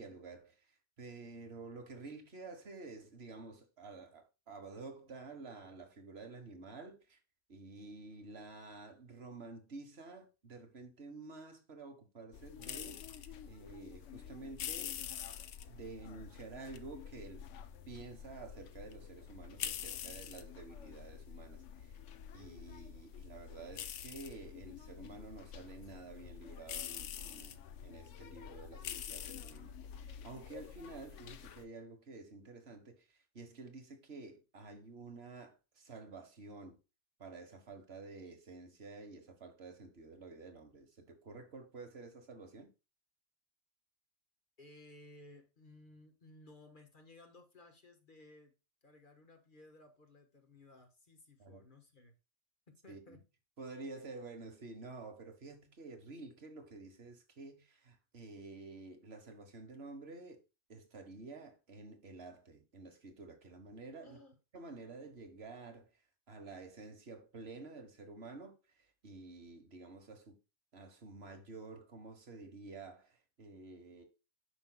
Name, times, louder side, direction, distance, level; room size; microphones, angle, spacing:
voice 1, 0.0-7.2 7.5-15.0 15.7-17.5 17.9-21.9 22.3-36.8 37.2-42.7 51.4-51.6 52.9-53.2 53.6-60.4 60.7-64.2 64.5-65.9 66.3-70.4 70.7-74.0, right 3 dB, 60° right, 1.5 m, -50 dB
sound 1, 12.3-31.6, left 9 dB, 80° left, 1.0 m, -47 dB
voice 2, 44.6-48.5 48.8-52.1 52.7-53.2 64.0-64.4, left 2 dB, 45° left, 1.5 m, -58 dB
8.9 x 5.9 x 2.2 m
omnidirectional pair, 1.3 m